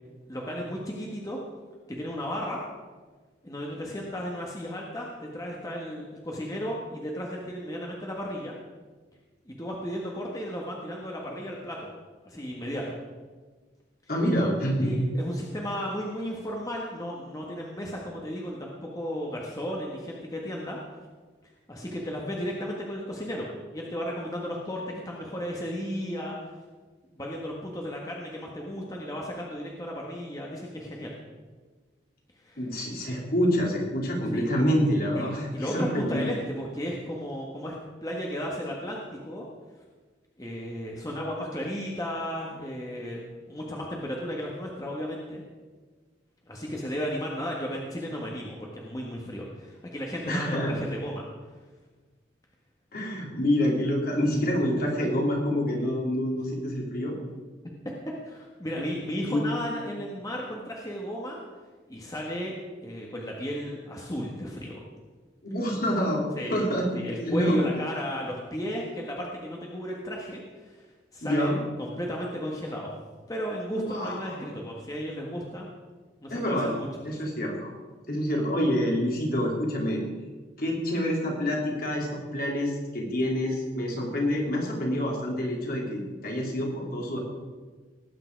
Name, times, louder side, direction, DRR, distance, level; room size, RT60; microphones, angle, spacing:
voice 1, 0.3-1.4 2.0-2.6 3.4-8.5 9.5-11.9 12.2-12.9 14.8-20.8 21.7-26.4 27.1-31.2 32.4-32.6 34.3-34.5 35.1-37.7 38.0-39.5 40.4-45.4 46.5-51.2 58.2-61.4 61.9-62.5 62.8-64.8 66.3-66.6 66.9-70.8 71.1-71.5 71.8-72.9 73.3-75.7 76.2-76.9, equal, 20° left, -2 dB, 1.6 m, -34 dB
voice 2, 14.1-14.9 32.6-36.2 50.3-50.8 52.9-57.2 59.3-59.5 65.4-66.2 66.5-66.9 67.2-67.6 71.2-71.6 73.7-74.6 76.3-76.7 77.0-77.7 78.1-80.0 80.6-87.2, equal, 55° left, -1 dB, 3.1 m, -27 dB
19.0 x 9.1 x 4.7 m, 1.4 s
head